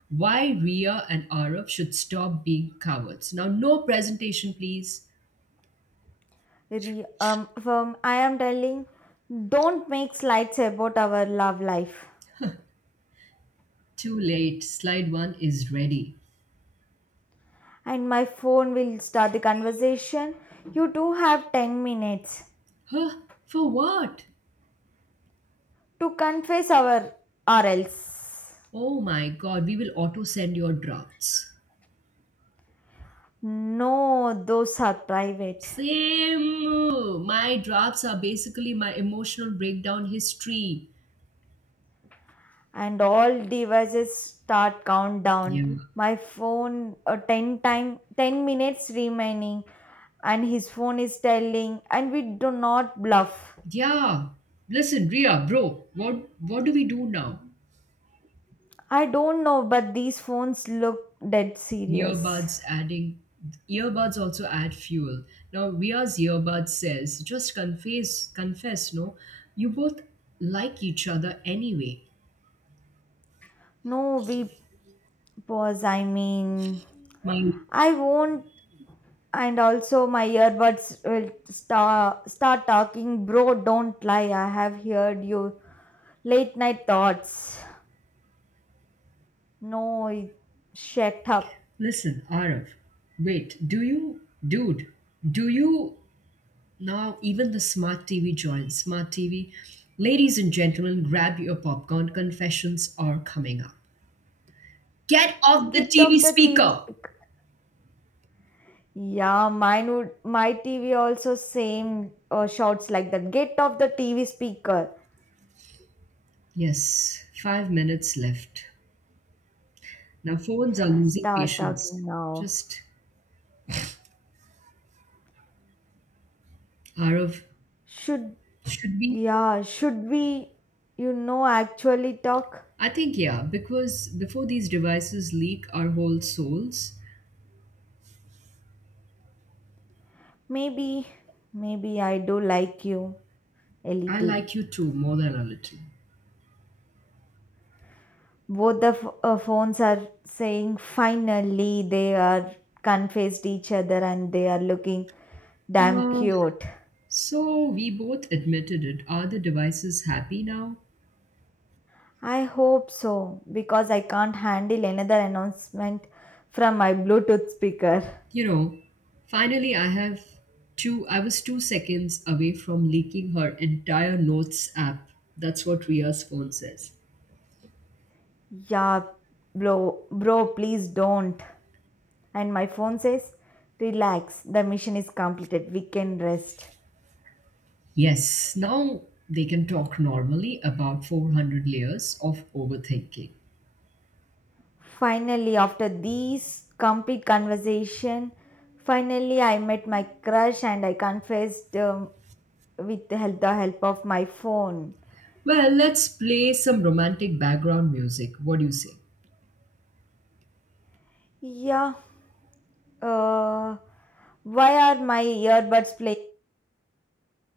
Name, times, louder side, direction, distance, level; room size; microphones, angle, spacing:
voice 1, 0.1-5.0 6.8-6.9 7.2-7.4 12.4-12.6 14.0-16.1 22.9-23.2 23.5-24.1 28.7-31.4 35.8-40.8 45.5-45.8 53.7-54.3 54.7-57.5 61.9-63.1 63.4-65.2 65.5-70.0 70.4-72.0 76.6-76.7 77.2-77.5 91.8-92.6 93.2-94.9 95.2-95.9 96.8-103.7 105.1-106.8 116.6-118.7 119.8-121.9 122.4-122.8 123.7-123.9 127.0-127.4 128.6-129.2 132.8-136.9 144.1-145.9 155.8-156.3 157.1-160.8 168.3-168.7 169.3-170.2 170.8-175.0 175.4-176.9 188.0-189.0 189.3-193.3 205.4-209.0, right 3 dB, 40° right, 1.2 m, -25 dB
voice 2, 6.7-8.8 9.3-12.1 17.9-20.3 20.6-22.4 26.0-27.1 27.5-27.9 33.4-35.8 42.7-45.6 46.0-49.6 50.2-53.5 58.9-62.4 73.8-74.5 75.5-76.8 77.7-78.4 79.3-82.1 82.4-85.5 86.2-87.8 89.6-90.3 90.7-91.4 105.7-106.7 109.0-114.9 121.2-122.5 127.9-128.3 129.1-130.4 131.0-132.6 140.5-141.1 141.5-143.1 143.8-144.4 148.5-150.1 150.4-152.5 152.8-155.0 155.7-156.7 162.2-168.2 178.5-179.0 179.5-181.5 182.3-183.2 183.8-186.7 194.9-198.3 198.9-202.1 202.8-204.9 211.4-212.0 213.0-213.8 214.4-216.1, left 1 dB, 10° left, 1.0 m, -24 dB
16.5 x 12.0 x 5.2 m
head